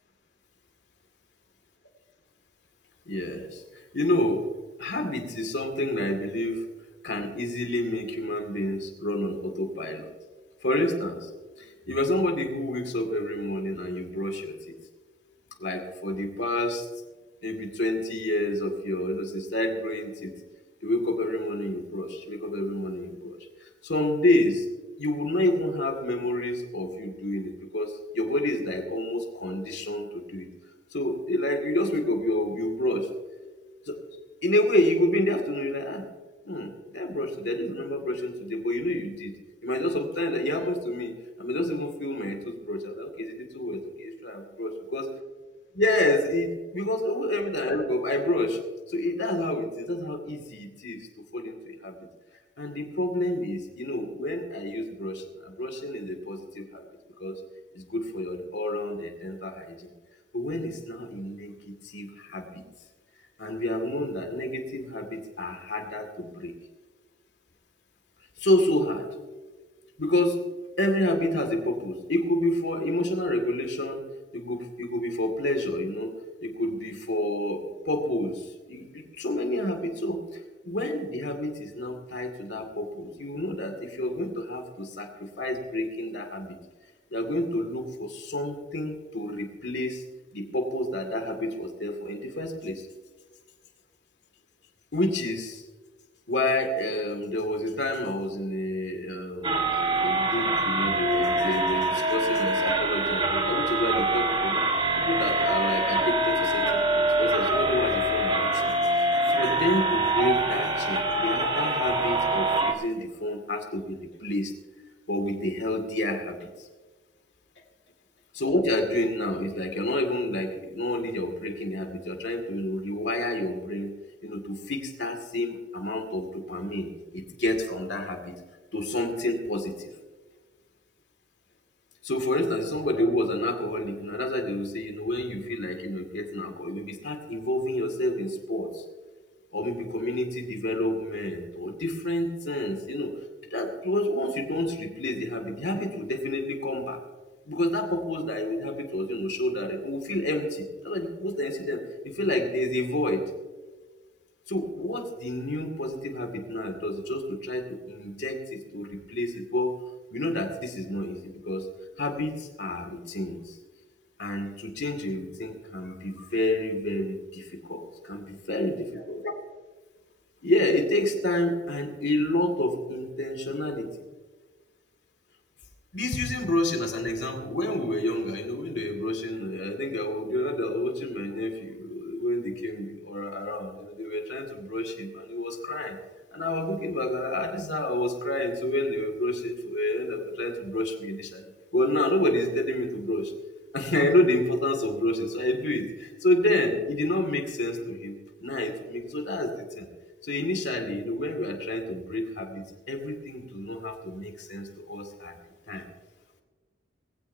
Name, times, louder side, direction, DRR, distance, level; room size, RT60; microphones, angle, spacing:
voice 1, 3.1-4.5 4.8-6.6 7.0-10.1 10.6-11.3 11.6-14.7 15.6-16.9 17.4-20.3 20.8-24.7 25.0-30.5 30.9-33.1 33.9-34.0 34.4-36.0 36.4-39.3 39.6-45.1 45.7-48.6 48.9-51.1 51.3-52.0 52.6-56.9 57.2-57.4 57.7-59.9 60.3-62.6 63.4-66.5 68.4-69.1 70.0-70.4 70.8-74.0 74.3-76.1 76.4-86.6 87.1-90.0 90.3-92.9 94.9-95.6 96.3-104.6 105.0-109.0 109.3-114.5 115.1-116.7 118.3-123.9 124.2-128.3 128.7-129.9 132.0-138.8 139.5-143.1 143.5-147.0 147.5-153.2 154.5-159.8 160.1-161.7 162.0-163.6 164.2-168.7 169.1-169.3 170.4-173.9 175.9-186.0 186.3-193.3 193.7-199.9 200.2-205.4 205.7-205.9, left 1 dB, 70° left, 3 dB, 2.2 m, -29 dB
sound 1, 99.4-112.7, right 2 dB, 30° right, 1.6 m, -25 dB
20.0 x 16.5 x 2.8 m, 1.3 s
head